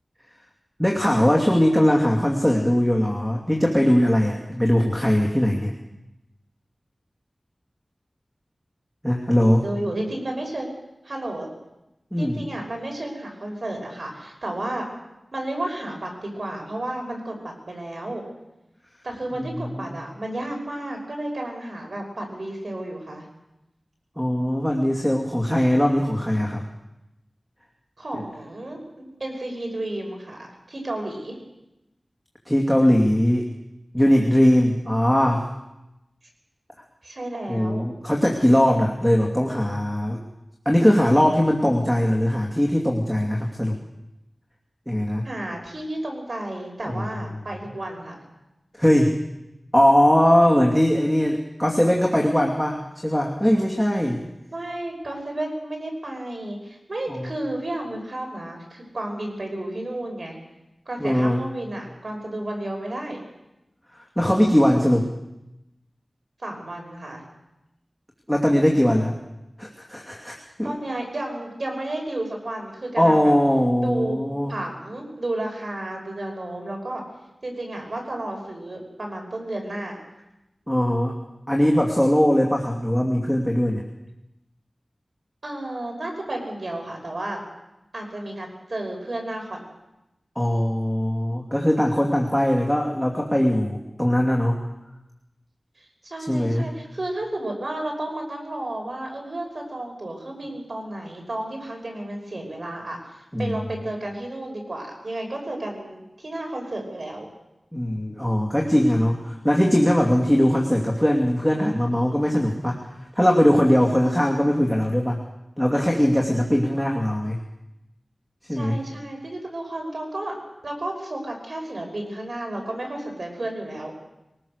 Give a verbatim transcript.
ได้ข่าวว่าช่วงนี้กำลังหาคอนเสิร์ตดูอยู่เหรอที่จะไปดูอะไรอ่ะไปดูของใครที่ไหนเนี่ยนะฮัลโหลดูอยู่จริงๆมันไม่เชิงฮัลโหลอืมจริงๆอ่ะมันไม่เชิงหาคอนเสิร์ตอะค่ะแต่ว่ามันเรียกว่าหาบัตรดีกว่าเพราะว่ามันกดบัตรไปแล้วแต่คือวันที่กดบัตรอะมันยากมากก็เลยกำลังหาแบบบัตรรีเซลอยู่ค่ะอ๋อบัตรดีเซลของใครรอบนี้ของใครอะครับของ เอ็น ซี ที Dream ค่ะที่เกาหลีที่เกาหลียูนิตดรีมอ๋อใช่แล้โอ้วเขาจัดกี่รอบน่ะเลยเราต้องหาอันนี้คือหารอบที่มันตรงใจเหรอหรือหาที่ที่ตรงใจนะครับสรุปยังไงนะหาที่ที่ตรงใจแต่อ๋อว่าไปทุกวันค่ะเฮ้ยอ๋อเหมือนที่ไอ้นี่ก็เซเว่นก็ไปทุกวันป่ะใช่ป่ะเฮ้ยไม่ใช่ไม่ก็เซเว่นไม่ได้ไปไม่อ๋อคือพี่อยากนึกภาพนะคือกวางบินไปดูที่นู่นไงกวางเอเสียค่าเครื่องบินออ่ะกวางจะดูวันเดียวไม่ได้แล้วเขามีกี่วันสรุปสามวันค่ะ แล้วตอนนี้ได้กี่วันแล้วตอนเนี้ยยังยังไม่ได้ดิวสักวันคืออ๋อกำลังแบบดูผังดูราคาดูแนวโน้มแล้วก็จริงๆอ่ะว่าจะรอซื้อประมาณต้นเดือนหน้าอ๋ออันนี้แบบโซโล่เลยป่ะครับหรือว่ามีเพื่อนไปด้วยเนี่ยเออน่าจะไปคนเดียวค่ะแต่ว่าอาจจะมีนัดเจอเพื่อนหน้าคอนอ๋อก็คือต่างคนต่างไปแล้วก็เราก็ไปอยู่ตรงนั้นนะเนาะใช่ใช่ไหมใช่คือถ้าสมมติว่าเราต้องมานั่งรอว่าเออเพื่อนจะจองตั๋วเครื่องบินตอนไหนจองที่พักยังไงมันเสียเวลาอ่ะอืมไปเราไปเจอกันที่นู่นดีกว่ายังไงก็เจอกันที่หน้าคอนเสิร์ตอยู่แล้วอืมอ๋อก็จริงอะเนาะแล้วที่จริงถ้าแบบบางทีดูคอนเสิร์ตกับเพื่อนเพื่อนหันมาเมาส์ก็ไม่สนุกปะถ้าเราไปดูคนเดียวคนข้างๆก็ไม่คุยกับเราด้วยปะเราก็แค่อินกับศิลปินข้างหน้าของเราไงใช่ไหใช่มใช่จริงๆตัวละครเราก็เราก็โฟกัสแค่ศิลปินข้างหน้าเราก็ไม่ค่อยสนใจเพื่อนอยู่แล้ว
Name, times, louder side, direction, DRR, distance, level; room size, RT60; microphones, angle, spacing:
voice 1, 0.8-5.7 9.0-9.7 12.1-12.4 19.3-20.0 24.2-26.6 32.5-33.5 33.9-35.4 37.5-40.2 40.7-43.8 44.9-45.2 46.9-47.1 48.8-49.2 49.7-54.2 57.2-57.3 61.0-61.4 64.2-65.1 68.3-69.1 69.6-70.7 73.0-74.5 80.7-81.1 81.5-83.8 90.4-94.6 96.3-96.7 103.3-103.6 107.7-112.8 113.2-115.2 115.6-117.4 118.5-118.8, equal, ahead, 0 dB, 2.7 m, -20 dB
voice 2, 9.6-10.7 11.0-11.5 12.2-14.9 15.3-18.2 19.0-23.3 28.0-31.4 37.0-37.8 45.2-48.2 54.5-60.4 60.9-63.2 66.4-67.2 70.6-73.3 73.8-74.2 74.5-77.0 77.4-80.0 85.4-87.4 87.9-89.6 95.8-107.3 118.5-120.4 120.6-123.9, right 1 dB, 65° right, 1 dB, 5.8 m, -32 dB
22.5 x 19.5 x 6.7 m, 0.93 s
wide cardioid pair, 55°, 0 cm